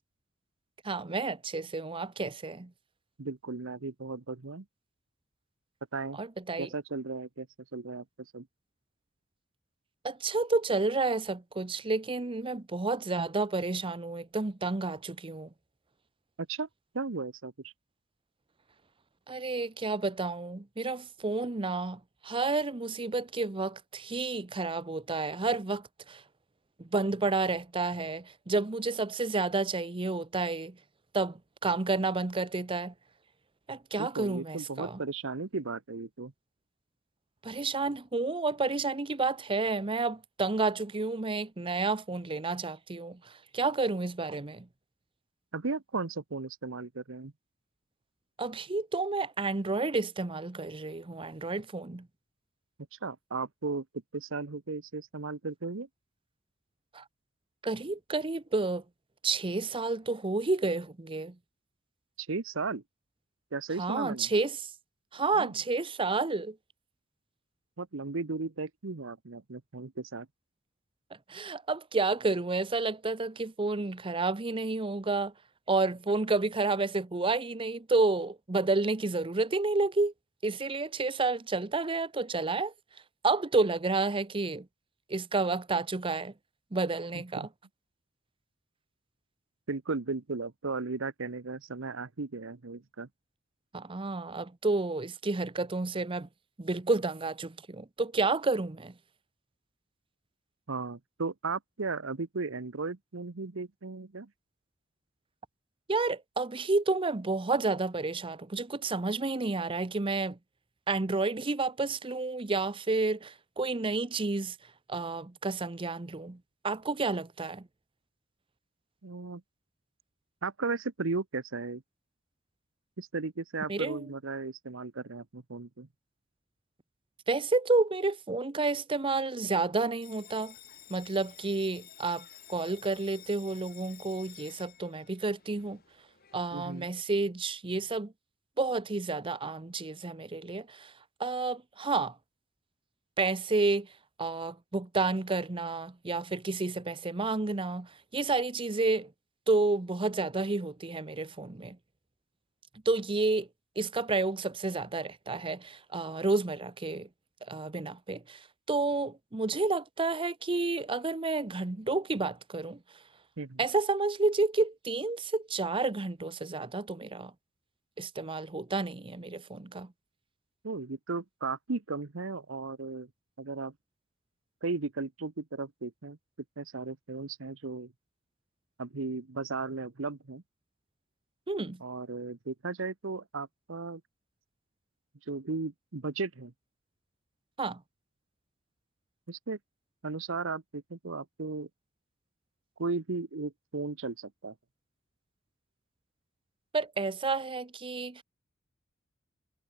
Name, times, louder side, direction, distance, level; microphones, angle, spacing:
voice 1, 0.8-2.7 6.1-6.7 10.0-15.5 19.3-26.2 26.8-30.8 31.1-32.9 33.7-35.0 37.4-44.7 48.4-52.1 56.9-57.0 57.6-58.8 59.2-61.4 63.8-64.7 65.1-66.6 71.3-75.3 75.7-80.1 80.4-82.7 83.2-84.7 85.1-86.3 86.7-87.5 93.7-96.3 96.6-98.9 105.9-110.4 110.9-114.6 114.9-116.4 116.6-117.7 123.7-124.1 127.3-130.5 130.9-135.8 136.3-138.1 138.6-140.9 141.2-142.2 143.2-143.9 144.2-149.1 149.5-151.8 152.9-153.5 153.8-157.1 157.5-162.8 163.6-167.3 168.0-169.9 181.5-181.8 187.6-187.8 196.7-198.2, right 3 dB, 25° right, 0.7 m, -30 dB
voice 2, 3.2-4.6 5.9-6.2 6.6-7.5 7.7-8.0 8.3-8.5 16.4-16.7 16.9-17.7 34.0-36.3 45.5-47.3 52.9-53.8 54.1-55.9 62.2-62.8 63.5-64.3 65.4-65.5 67.8-70.3 87.1-87.5 89.7-93.1 100.7-104.3 119.0-119.4 120.4-121.8 123.0-125.9 136.5-136.9 163.4-163.6 170.6-173.1 173.4-173.7 174.6-176.2 176.6-177.9 178.8-180.4 181.8-184.0 185.3-186.5 189.3-189.6 190.0-191.7 192.8-194.5, right 4 dB, 75° right, 1.0 m, -35 dB
Bell, 130.0-137.0, left 10 dB, 50° left, 4.5 m, -53 dB
head